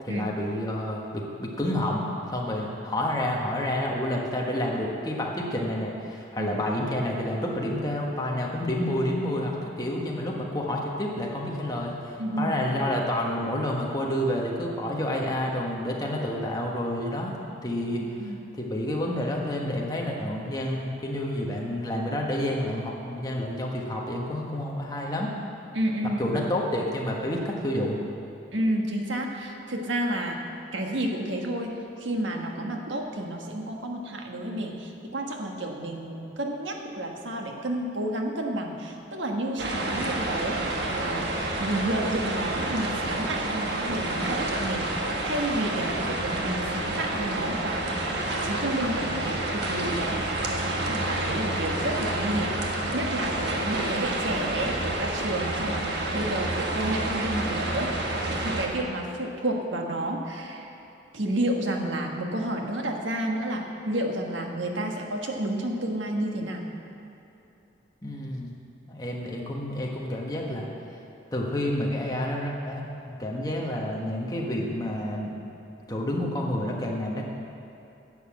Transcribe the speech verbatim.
thì lại bị uh, bị bị cứng họng, xong rồi hỏi ra hỏi ra ủa làm sao để làm được cái bài thuyết trình này nè, hoặc là bài kiểm tra này thì làm rất là điểm cao, bài nào cũng điểm mười điểm mười hoặc kiểu, nhưng mà lúc mà cô hỏi trực tiếp lại không biết trả lời. Hóa ra do là toàn mỗi lần mà cô đưa về thì cứ bỏ cho a i rồi để cho nó tự tạo rồi đó, thì thì bị cái vấn đề đó. Nên để em thấy là Giang kiểu như gì bạn làm cái đó để Giang bạn học Giang luyện trong việc học thì em cũng cũng không hay lắm. Ừ. Mặc dù nó tốt đẹp nhưng mà phải biết cách sử dụng. Ừ, chính xác. Thực ra là cái gì cũng thế thôi, khi mà nó có mặt tốt thì nó sẽ có, có mặt hại đối với mình. Thì quan trọng là kiểu mình cân nhắc làm sao để cân cố gắng cân bằng, tức là như chị nói trong đấy mình nhiều việc nó là sáng tạo để hỗ trợ mình, thay vì để mình sáng tạo mình và chính thông minh thì là một điều rất là nguy hiểm, nhất là những cái bạn trẻ ở các trường bây giờ công nghệ thông minh nữa, thì cái việc mà phụ thuộc vào nó thì liệu rằng là một câu hỏi nữa đặt ra nữa là liệu rằng là người ta sẽ có chỗ đứng trong tương lai như thế nào? Ừ. Em em cũng em cũng cảm giác là từ khi mà cái a i nó cảm giác là những cái việc mà chỗ đứng của con người nó càng ngày nó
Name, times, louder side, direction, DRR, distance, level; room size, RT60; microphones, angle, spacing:
voice 1, 0.0-18.0 18.6-25.3 26.2-28.0 68.0-68.6 68.9-70.7 71.3-75.4 75.9-77.2, left 1 dB, 20° left, -2 dB, 1.4 m, -29 dB
voice 2, 12.2-12.5 18.0-18.4 25.7-26.4 28.5-30.4 30.7-41.3 41.6-60.7 61.1-66.7, right 1 dB, 80° right, 2 dB, 1.4 m, -31 dB
sound 1, 39.6-58.7, right 2 dB, 65° right, 1.4 m, -29 dB
11.0 x 8.2 x 7.6 m, 2.9 s
head